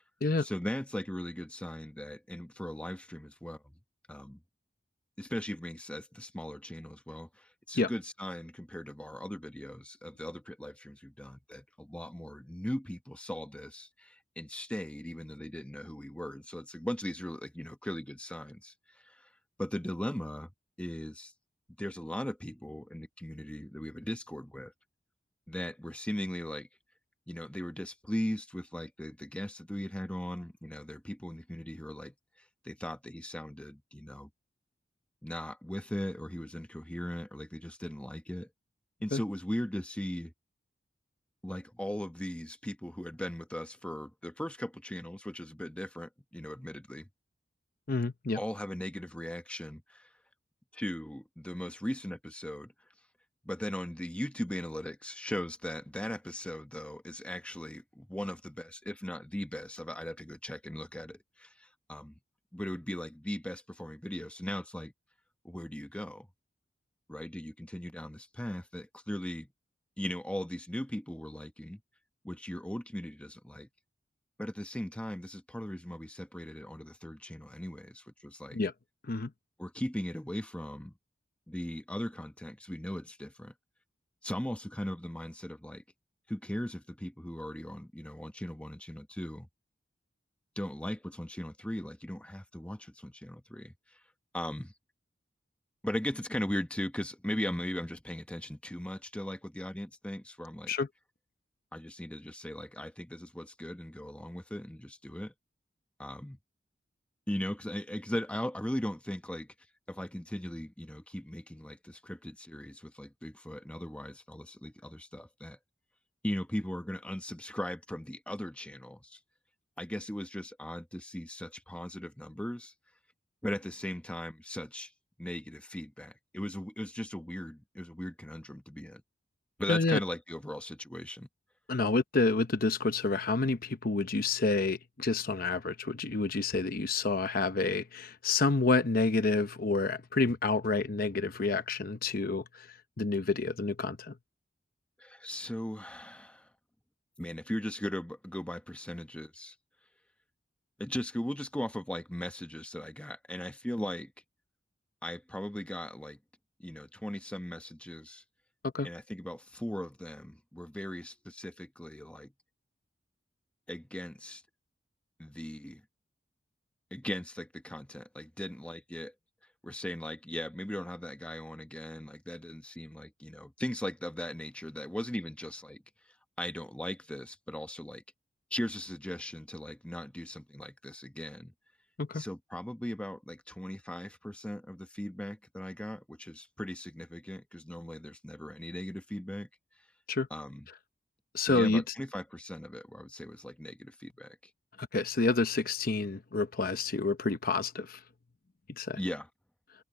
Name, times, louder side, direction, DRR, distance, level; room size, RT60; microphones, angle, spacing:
voice 1, 0.4-3.7 4.1-4.4 5.2-19.3 19.6-20.5 20.8-21.3 21.8-24.7 25.5-26.7 27.3-32.1 32.6-34.3 35.2-38.5 39.0-40.3 41.4-47.1 48.3-50.1 50.7-52.7 53.4-62.1 62.5-64.9 65.4-66.3 67.1-69.5 70.0-71.8 72.2-73.7 74.4-78.6 79.6-80.9 81.5-83.5 84.2-85.8 86.3-89.5 90.6-94.0 94.3-94.7 95.8-100.7 101.7-105.3 106.0-106.4 107.3-109.5 109.9-115.6 116.2-119.2 119.8-122.7 123.4-124.9 125.2-129.0 129.6-131.3 145.0-146.5 147.2-149.5 150.8-154.1 155.0-156.2 156.6-158.2 158.8-162.3 163.7-164.4 165.2-165.8 166.9-169.1 169.6-175.8 176.4-178.0 178.5-181.5 182.1-189.5 190.3-190.7 191.4-194.5 199.0-199.3, equal, 5° left, 1.0 m, -38 dB
voice 2, 47.9-48.4 78.5-78.7 79.1-79.3 100.7-100.9 129.7-130.0 131.7-142.7 143.0-144.1 158.6-158.9 182.0-182.2 190.1-190.3 191.3-191.8 194.8-198.0 198.8-199.0, left 3 dB, 55° left, 0.8 m, -29 dB
open air
head